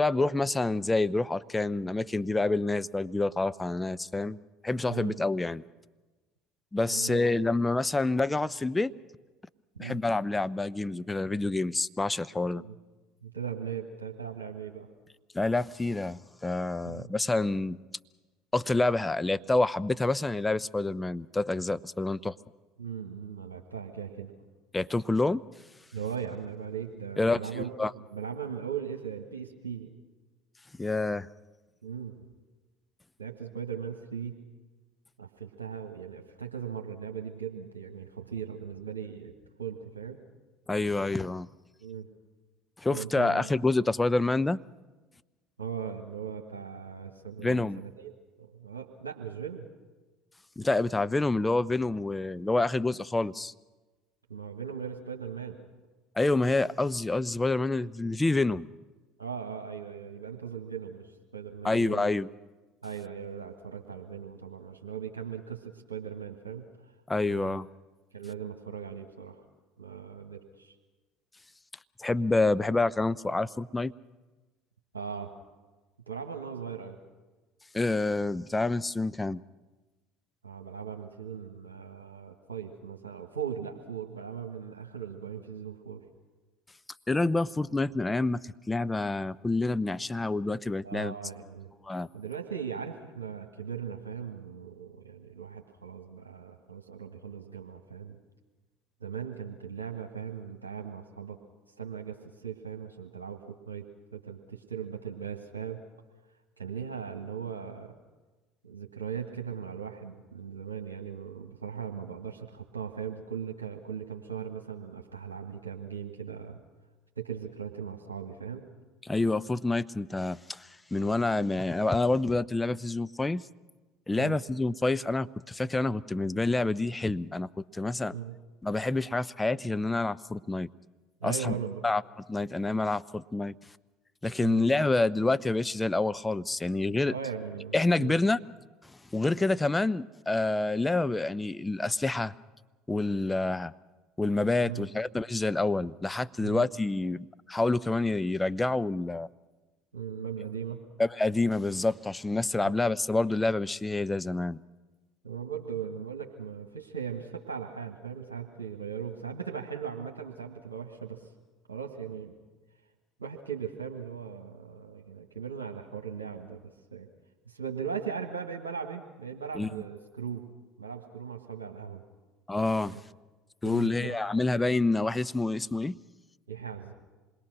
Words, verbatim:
بقى بروح مثلا زايد، بروح اركان، الاماكن دي بقابل ناس بقى جديده واتعرف على ناس، فاهم؟ ما بحبش اقعد في البيت قوي يعني. بس لما مثلا باجي اقعد في البيت بحب العب لعب بقى، جيمز وكده، فيديو جيمز، بعشق الحوار ده. بتلعب ليه بتلعب لعب ايه بقى؟ لا لعب كتيرة. آه مثلا اكتر لعبه لعبتها وحبيتها مثلا هي لعبه سبايدر مان، تلات اجزاء سبايدر مان تحفه. امم انا لعبتها كده كده. لعبتهم كلهم. ده هو يا عم عيب عليك، ايه ده رايك فيهم بلعبها بقى؟ بلعبها من اول ايه بي اس بي. ياه. امم لعبت سبايدر مان ثلاثة، قفلتها يعني قفلتها كذا مرة. اللعبة دي بجد يعني خطيرة بالنسبة لي، طفولتي فاهم. ايوه ايوه. مم. شفت وانت اخر جزء بتاع سبايدر مان ده؟ اه اللي هو بتاع السنتين فينوم. الأخرانيين. اه لا مش فينوم. بتاع بتاع فينوم، اللي هو فينوم واللي هو اخر جزء خالص. ما هو فينوم غير سبايدر مان. ايوه، ما هي قصدي قصدي سبايدر مان اللي فيه فينوم. اه اه ايوه ايوه، يبقى انت قصدك فينوم مش سبايدر مان. ايوه ايوه. ايوه ايوه، لا اتفرجت على فينوم طبعا عشان هو بيكمل قصة سبايدر مان فاهم. ايوه. كان لازم اتفرج عليه بصراحة، ما قدرتش. بحب بحب العب كمان فوق على فورتنايت. اه كنت بلعبها من وانا صغير أوي. آه بتاع من سيزون كام؟ اه بلعبها من سيزون فايف مثلا او فور، لا فور بلعبها من اخر اسبوعين في سيزون فور. ايه رايك بقى في فورتنايت من ايام ما كانت لعبه كلنا بنعشقها ودلوقتي بقت لعبه اه بس يعني هو. دلوقتي عارف احنا كبرنا فاهم، ويعني الواحد خلاص بقى خلاص قرب يخلص جامعة فاهم. زمان كانت اللعبة فاهم، انت قاعد مع اصحابك تستنى اجازة الصيف فاهم عشان تلعبوا فورتنايت، مثلا تشتروا الباتل باس فاهم. كان ليها اللي هو ذكريات كده مع الواحد من زمان يعني. بصراحة ما بقدرش اتخطاها فاهم. كل ك... كل كام شهر مثلا افتح العب لي كام جيم كده، افتكر ذكرياتي مع اصحابي فاهم. ايوه فورتنايت انت من وانا ما- انا برضو بدات اللعبه في سيزون خمسة. اللعبه في سيزون خمسة انا كنت فاكر، انا كنت بالنسبه لي اللعبه دي حلم. انا كنت مثلا مم. ما بحبش حاجه في حياتي غير ان انا العب فورتنايت. ايوه اصحى من وانا النوم برضه. العب فورتنايت، انام العب فورتنايت. لكن اللعبه دلوقتي ما بقتش زي الاول خالص يعني، غير اه يعني. احنا كبرنا. وغير كده كمان آه اللعبه يعني الاسلحه وال والمبات مم. والحاجات ما بقتش زي الاول لحد دلوقتي. حاولوا كمان يرجعوا مم. ماب قديمة. اللعبة القديمة بالظبط عشان الناس تلعب لها، بس برضو اللعبة مش هي زي زمان. هو برضه انا بقول لك ما فيش، هي مش ثابتة على حال فاهم. ساعات يغيروا، ساعات بتبقى حلوة عامة وساعات بتبقى وحشة، بس خلاص يعني الواحد كبر فاهم اللي هو كبرنا على حوار اللعب ده. بس بس بقى دلوقتي عارف بقى بقيت بلعب ايه؟ بقيت بلعب إيه؟ سكرو. بلعب سكرو مع اصحابي على القهوة. اه تقول اللي هي عاملها باين واحد اسمه اسمه ايه؟ يحيى عزة.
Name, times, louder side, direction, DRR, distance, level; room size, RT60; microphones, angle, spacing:
voice 1, 0.0-4.4 4.6-5.6 6.7-8.9 9.8-12.6 15.3-17.8 18.5-22.4 24.7-25.4 27.2-27.9 30.8-31.3 40.7-41.5 42.8-44.6 47.4-47.8 50.6-53.5 56.2-58.7 61.6-62.3 67.1-67.7 72.0-73.9 77.7-79.4 87.1-91.2 91.9-92.1 119.1-120.6 120.9-123.4 124.1-128.1 128.6-130.7 131.2-131.5 131.8-132.0 132.3-133.5 134.2-137.1 137.7-138.4 139.1-142.3 142.9-143.7 144.2-149.3 151.0-154.6 169.5-169.7 172.5-173.0 173.6-176.0, left 2 dB, 15° left, 14 dB, 0.6 m, -28 dB
voice 2, 4.9-5.2 6.9-7.6 9.8-10.0 12.5-12.8 13.2-14.9 16.8-17.1 22.8-24.3 25.9-29.9 31.8-32.2 33.2-34.4 35.2-39.3 39.6-40.2 41.8-42.1 42.9-43.5 45.6-49.6 54.3-55.6 59.2-62.2 62.8-66.9 67.3-67.6 68.1-69.4 69.8-70.7 74.9-75.4 76.1-77.0 80.4-86.0 90.8-91.7 92.1-98.2 99.0-101.4 101.8-105.8 106.6-107.9 108.6-116.6 117.1-118.6 124.2-124.4 128.1-128.3 131.2-131.9 134.4-134.6 137.1-138.2 144.6-144.9 146.4-146.7 149.9-150.8 152.6-152.8 155.2-161.3 161.7-162.3 163.2-167.1 167.4-170.5 170.8-172.0 172.9-173.0 173.6-174.4 176.5-176.9, right 7 dB, 85° right, 2 dB, 1.5 m, -38 dB
27.0 x 21.5 x 6.3 m, 1.2 s
hypercardioid pair, 65°, 0 cm